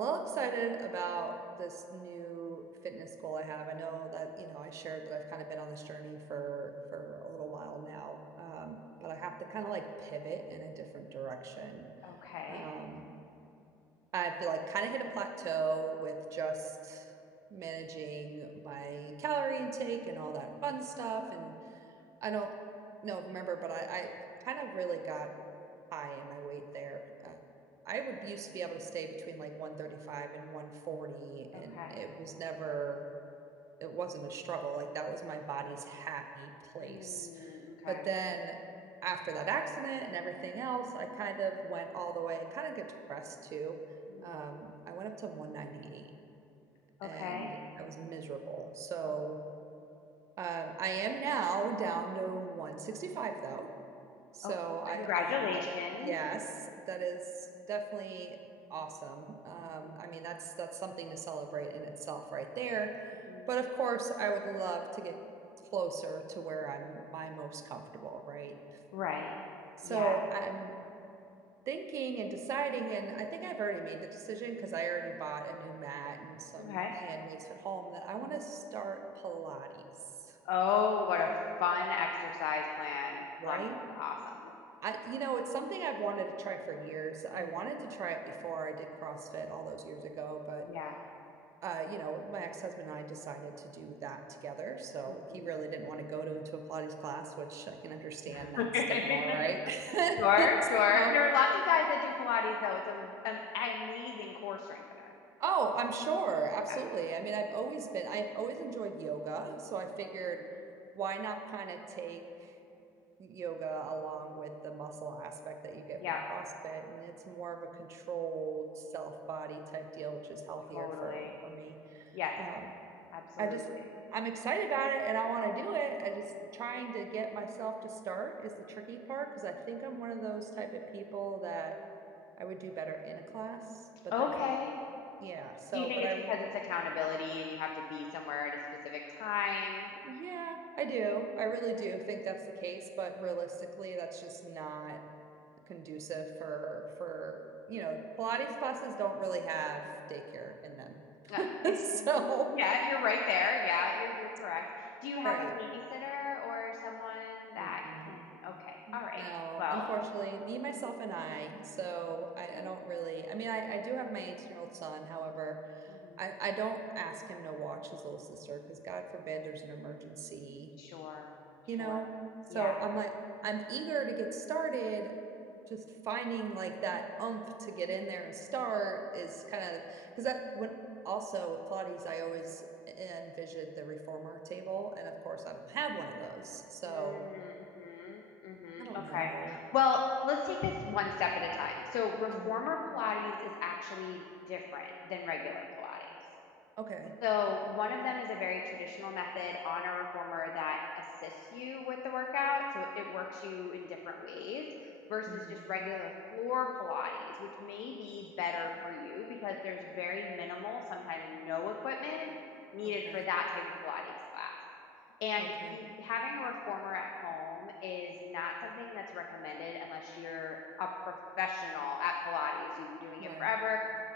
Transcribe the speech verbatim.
Well, excited about this new fitness goal I have. I know that, you know, I shared that I've kind of been on this journey for for a little while now, um, but I have to kind of like pivot in a different direction. Okay. Um, I feel like kind of hit a plateau with just managing my calorie intake and all that fun stuff. And I don't know, remember, but I, I kind of really got high in my weight there. Uh, I would used to be able to stay between like one thirty-five and one forty, and Okay. it was never, it wasn't a struggle. Like that was my body's happy place. Mm, But okay. then after that accident and everything else, I kind of went all the way, kind of get depressed too. Um, I went up to one ninety-eight and I Okay. was miserable. So um, I am now down to one sixty-five though. So Oh, I, I congratulations. yes, that is definitely awesome. Um, I mean, that's that's something to celebrate in itself right there. Mhm. But of course, I would love to get closer to where I'm my most comfortable, right? Right. So Yeah. I'm thinking and deciding, and I think I've already made the decision because I already bought a new mat and some Okay. hand weights at home that I want to start Pilates, Oh, what a fun exercise plan. Pilates is right? awesome. I, you know, it's something I've wanted to try for years. I wanted to try it before I did CrossFit all those years ago, but Yeah. uh, you know, my ex-husband and I decided to do that together. So he really didn't want to go to into a Pilates class, which I can understand that stigma, right? Sure, sure. There are So, lots of guys that do Pilates, though. It's a an amazing core strengthener. oh, I'm sure, Yeah. absolutely. I mean, I've always been, I've always enjoyed yoga, so I figured why not kind of take yoga along with the muscle aspect that you get from Yeah, CrossFit, and it's more of a controlled self body type deal, which is healthier for totally. for me. Yes, Um, I just absolutely. I'm excited about it and I want to do it. I just trying to get myself to start is the tricky part because I think I'm one of those type of people that I would do better in a class, but then I Okay. yeah, Do you so think but it's I because it's accountability and you have to be somewhere at a specific time? yeah, I do. I really do think that's the case, but realistically that's just not conducive for for you know, Pilates classes don't really have daycare in them. Uh, if So, Yeah, if you're right there, yeah, you're you're correct. Do you have a right. babysitter or someone that can Mm-mm. okay, all right. No, Well, unfortunately, me, myself, and I. So I, I don't really. I mean, I, I do have my eighteen-year-old son. However, mhm, I, I don't ask him to watch his little sister because God forbid there's an emergency. sure, You sure. know. So Yeah, I'm like, I'm eager to get started. Just finding like that umph to get in there and start is kind of because that when also with Pilates, I always envisioned the reformer table, and of course I don't have one of those. So mhm, mhm, I mhm, don't okay. know. Well, let's take this one step at a time. So, Mhm. reformer Pilates is actually different than regular Pilates. Okay. So, one of them is a very traditional method on a reformer that assists you with the workout. So, it works you in different ways versus just Mhm. regular floor Pilates, which may be better for you because there's very minimal, sometimes no equipment needed for Okay. that type of Pilates class. And Okay. you having a reformer at home is not something that's recommended unless you're a professional at Pilates. You've been doing it Right. forever.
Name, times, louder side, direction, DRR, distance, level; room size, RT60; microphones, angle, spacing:
voice 1, 0.0-11.9 12.5-13.1 14.1-17.1 17.5-21.7 22.2-22.5 23.0-24.1 24.4-25.3 25.9-27.4 27.9-33.0 33.8-37.6 37.9-38.6 39.0-43.8 44.2-46.1 47.0-49.4 50.4-53.7 54.3-55.6 56.0-57.2 57.7-58.4 58.7-63.2 63.5-65.2 65.7-68.6 69.8-70.7 71.7-79.8 80.3-80.4 83.4-83.8 84.8-90.7 91.6-100.5 100.9-101.1 105.4-110.4 110.9-112.6 113.2-122.1 122.4-122.7 123.4-123.7 124.1-131.8 132.4-133.6 134.0-134.5 135.2-136.3 140.0-145.0 145.7-147.4 147.7-151.0 151.2-152.5 155.2-155.5 157.6-158.3 158.9-170.7 171.7-172.1 172.5-173.1 173.4-175.1 175.7-180.7 181.0-187.2 188.8-189.6 192.3-192.6 196.8-197.1 205.3-205.6 212.8-213.2 215.4-215.7 223.2-223.5, right 5 dB, 45° right, 7 dB, 0.4 m, -38 dB
voice 2, 12.0-12.6 31.5-32.0 36.8-38.0 44.2-44.4 47.0-47.5 54.4-54.5 54.9-56.1 59.8-60.0 63.3-63.5 68.9-69.3 69.8-70.2 76.6-76.9 80.5-81.3 81.6-83.7 84.0-84.5 87.3-87.8 90.7-90.9 95.1-95.5 98.3-99.4 100.2-105.1 106.7-106.8 116.0-116.2 120.7-121.3 122.1-122.4 123.1-123.8 134.1-134.7 135.7-136.4 136.6-138.6 138.8-139.9 151.3-151.4 152.5-159.2 159.6-159.9 162.5-162.7 166.0-166.2 170.8-171.3 171.6-172.1 172.5-172.7 186.9-196.2 197.2-212.3 212.7-214.6 215.2-223.8, left 6 dB, 80° left, 3 dB, 0.3 m, -35 dB
6.4 x 5.1 x 3.5 m, 2.7 s
cardioid pair, 150°, 7 cm